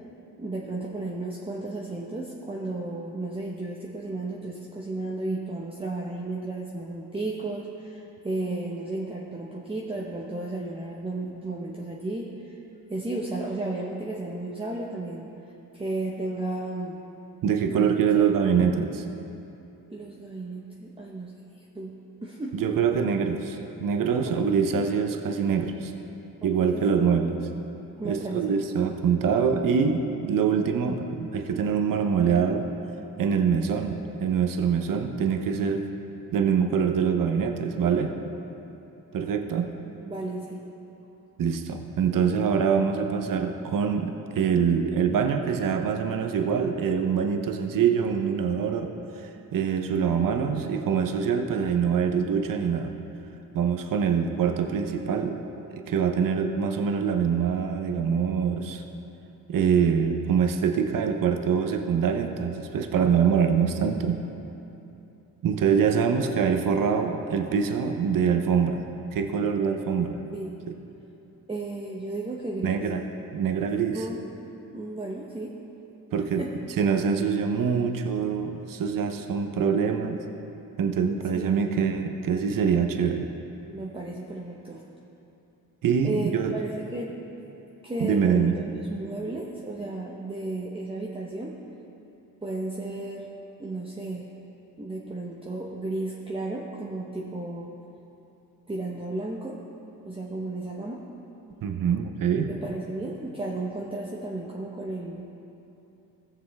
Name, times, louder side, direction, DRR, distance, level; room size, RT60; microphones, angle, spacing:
voice 1, 0.4-12.5 12.9-15.2 15.7-17.0 17.7-18.2 19.9-22.6 24.2-24.6 26.4-27.1 28.0-28.5 40.0-40.7 70.3-70.7 71.5-72.8 73.9-74.3 74.7-75.5 76.4-76.5 81.3-81.8 83.7-84.8 86.0-87.1 87.8-88.5 88.9-91.5 92.4-93.3 93.6-94.3 94.8-97.7 98.7-99.6 100.0-101.0 102.5-105.3, right 2 dB, 15° right, -3 dB, 0.9 m, -34 dB
voice 2, 17.4-19.0 22.5-25.9 26.4-27.4 28.0-32.7 33.2-35.9 36.3-38.1 39.1-39.7 41.4-48.9 49.2-52.9 53.5-55.4 55.7-58.8 59.5-64.2 65.4-68.8 69.1-70.2 70.7-70.8 72.6-73.0 73.3-74.0 76.1-76.4 76.8-80.2 80.8-83.3 85.8-86.5 88.0-88.6 101.6-102.5, right 6 dB, 65° right, 6 dB, 0.8 m, -24 dB
15.5 x 6.8 x 3.5 m, 2.9 s
cardioid pair, 75°, 36 cm